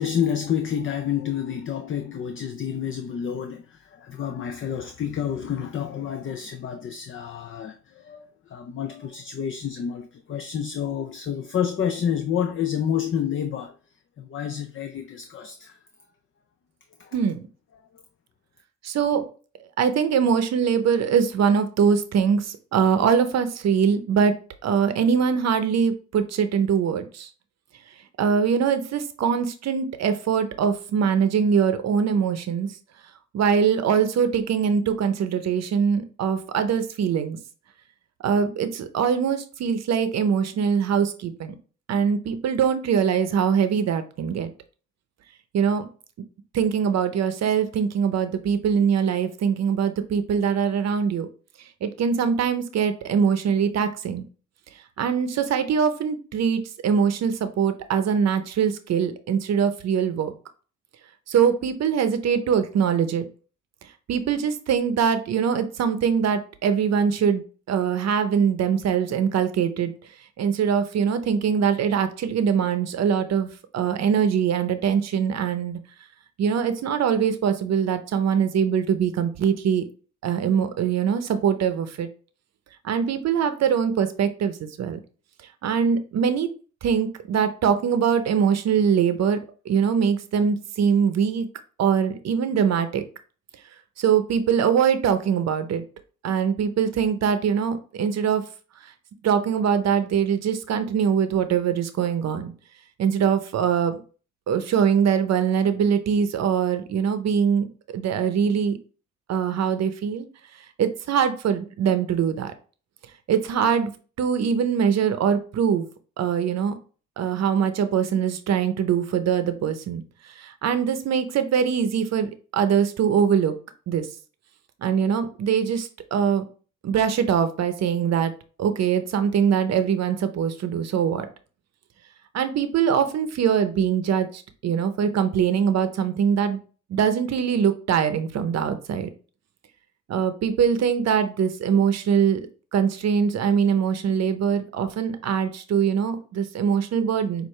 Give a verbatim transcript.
Listen, let's quickly dive into the topic, which is the invisible load. I've got my fellow speaker who's going to talk about this, about this uh, uh, multiple situations and multiple questions. So, so the first question is, what is emotional labor, and why is it rarely discussed? Hmm. So I think emotional labor is one of those things uh, all of us feel, but uh, anyone hardly puts it into words. Uh, you know, it's this constant effort of managing your own emotions while also taking into consideration of others' feelings. Uh, it's almost feels like emotional housekeeping, and people don't realize how heavy that can get. You know, thinking about yourself, thinking about the people in your life, thinking about the people that are around you. It can sometimes get emotionally taxing. And society often treats emotional support as a natural skill instead of real work. So people hesitate to acknowledge it. People just think that, you know, it's something that everyone should uh, have in themselves inculcated instead of, you know, thinking that it actually demands a lot of uh, energy and attention and you know it's not always possible that someone is able to be completely uh, emo- you know supportive of it, and people have their own perspectives as well, and many think that talking about emotional labor you know makes them seem weak or even dramatic, so people avoid talking about it, and people think that you know instead of talking about that they'll just continue with whatever is going on instead of uh, uh, showing their vulnerabilities or you know being the, uh, really uh, how they feel. It's hard for them to do that. It's hard to even measure or prove uh, you know uh, how much a person is trying to do for the other person, and this makes it very easy for others to overlook this, and you know they just uh, brush it off by saying that okay, it's something that everyone's supposed to do, so what. And people often fear being judged you know for complaining about something that doesn't really look tiring from the outside. Uh, people think that this emotional constraints, I mean emotional labor, often adds to you know this emotional burden,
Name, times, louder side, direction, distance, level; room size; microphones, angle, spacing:
voice 1, 0.0-13.7 14.2-15.8 17.0-17.1, left 8 dB, 45° left, 0.5 m, -29 dB
voice 2, 17.1-17.4 18.8-19.2 19.8-24.4 24.6-27.3 28.2-32.7 33.3-37.4 38.2-41.6 41.9-44.5 45.5-45.9 46.5-51.3 51.8-54.2 55.0-60.3 61.3-63.3 64.1-69.9 70.4-73.5 73.7-75.8 76.4-79.8 80.2-82.1 82.8-85.0 85.6-86.5 86.8-89.4 89.7-91.5 91.8-93.0 94.0-95.8 96.2-98.4 99.2-102.5 103.0-104.0 104.5-108.8 109.3-110.3 110.8-112.5 113.3-113.9 114.2-115.9 116.2-116.8 117.2-123.6 123.9-124.1 124.8-126.4 126.8-128.3 128.6-131.3 132.3-136.6 136.9-139.1 140.1-147.5, right 7 dB, 60° right, 0.7 m, -22 dB
6.4 x 2.6 x 3.1 m
cardioid pair, 90°, 30 cm